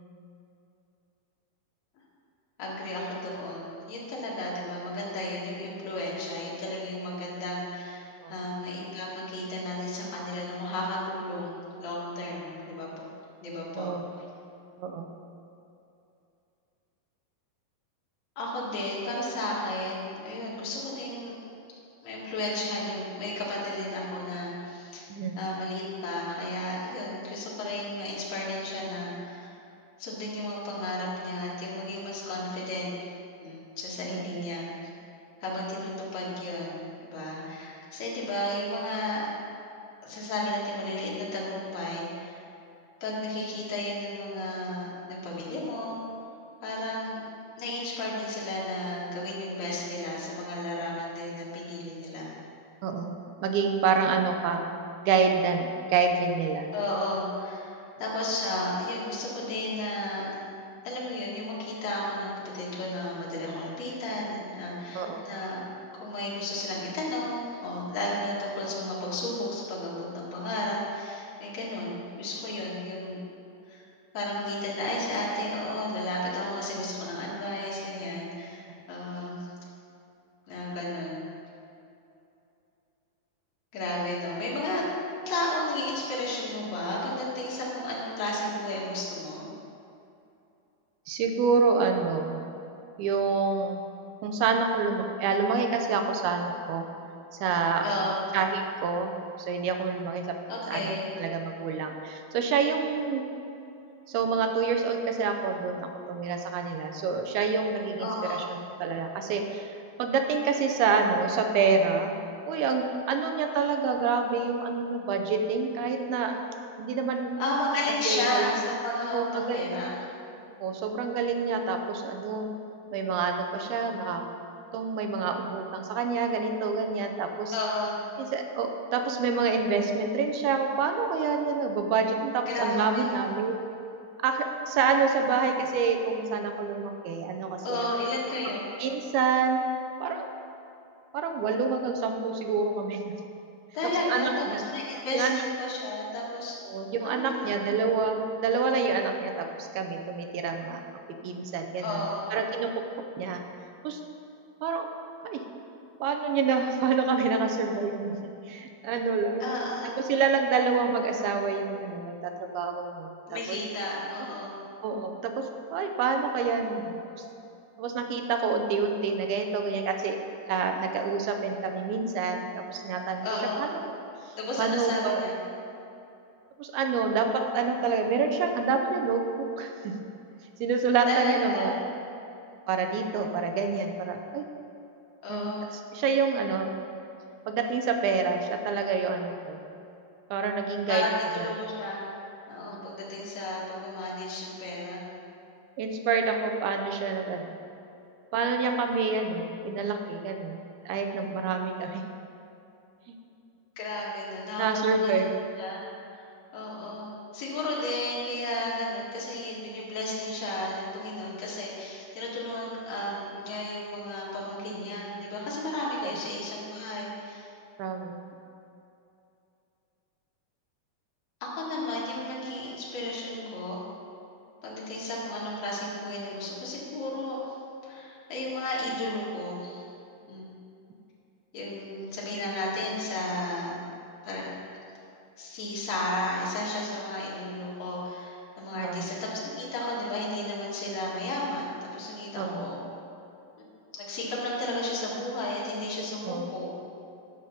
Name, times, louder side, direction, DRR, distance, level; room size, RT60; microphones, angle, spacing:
voice 1, 2.6-12.9 13.4-13.9 18.4-21.4 22.0-25.1 25.4-29.5 30.0-32.9 33.4-34.6 35.4-39.3 40.0-42.4 43.0-46.0 46.6-47.2 47.6-52.3 56.7-57.7 58.0-60.4 60.8-65.6 65.9-73.2 73.7-73.8 74.1-79.5 80.5-81.2 83.7-84.8 85.3-89.4 97.8-98.1 100.5-101.1 108.0-108.5 117.4-120.0 127.5-128.0 132.5-133.3 137.6-138.7 143.7-147.5 151.8-152.4 159.4-159.9 163.3-164.5 173.2-173.7 174.4-175.3 181.1-181.7 185.2-185.7 190.9-192.1 192.5-195.1 203.8-205.3 205.6-205.8 206.1-206.3 206.5-217.5 221.4-223.8 224.6-227.4 227.8-229.9 230.3-230.5 231.5-233.8 234.2-234.5 235.4-242.8 243.9-246.7, left 1 dB, 55° left, -6 dB, 2.6 m, -33 dB
voice 2, 13.8-14.1 14.8-15.1 25.1-25.4 34.1-34.5 52.8-53.1 53.4-54.6 55.0-56.7 64.9-65.4 91.1-92.4 93.0-93.8 94.2-96.9 97.4-97.9 98.3-99.1 99.4-100.4 100.7-100.9 101.2-103.2 104.1-112.1 112.5-116.4 116.8-117.3 118.0-118.5 119.1-119.8 120.6-122.5 122.9-124.3 124.7-127.5 128.2-133.6 134.2-137.9 138.8-139.6 140.0-140.3 141.1-143.1 143.8-144.6 145.1-145.4 146.7-150.8 151.2-152.0 152.3-152.7 153.2-153.4 153.8-154.0 154.6-154.9 155.2-155.4 156.0-159.5 159.8-163.6 164.8-167.0 167.8-170.2 170.5-173.3 173.6-173.8 174.6-175.2 176.6-180.0 180.6-181.7 182.7-184.5 185.3-185.5 185.9-186.7 187.5-189.6 190.3-191.0 191.4-191.5 192.7-192.8 195.8-197.6 198.3-200.6 200.9-202.0 203.1-203.2 204.6-205.3 216.0-216.1 217.8-218.2 238.8-239.1 242.4-242.7 246.3-246.5, right 5 dB, 85° right, 5 dB, 2.7 m, -27 dB
9.7 x 5.1 x 7.0 m, 2.7 s
omnidirectional pair, 4.4 m